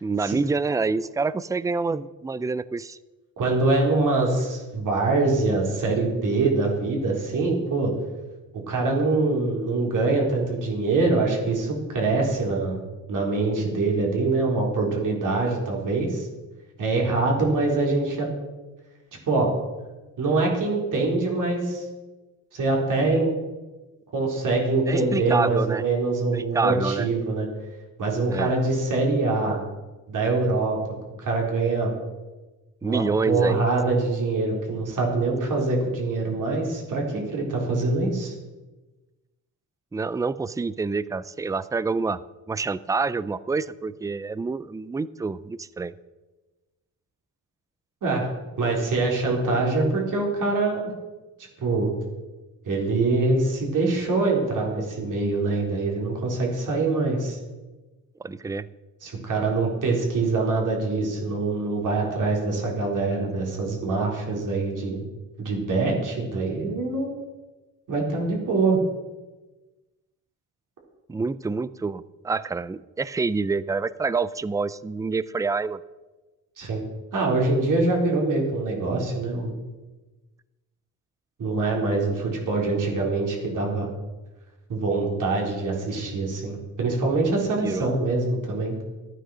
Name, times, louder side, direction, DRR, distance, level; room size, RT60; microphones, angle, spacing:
voice 1, 0.0-3.0 24.9-25.8 26.3-27.1 28.3-28.5 32.8-33.7 39.9-42.2 42.5-45.9 58.2-58.7 71.1-75.8 87.6-87.9, right 4 dB, 10° right, 17 dB, 0.4 m, -27 dB
voice 2, 3.4-7.9 8.7-12.8 13.1-16.3 16.8-18.3 19.3-19.5 20.2-21.8 22.5-23.3 24.1-27.5 28.0-29.6 30.1-30.8 31.2-31.9 32.8-38.3 48.0-48.3 48.6-50.9 51.6-51.9 52.6-57.4 59.0-65.0 65.4-67.1 67.9-68.8 76.6-76.9 77.1-79.5 81.4-83.9 84.7-88.8, right 3 dB, 60° right, -1 dB, 3.8 m, -24 dB
12.5 x 9.0 x 6.1 m, 1.2 s
cardioid pair, 105°, 35 cm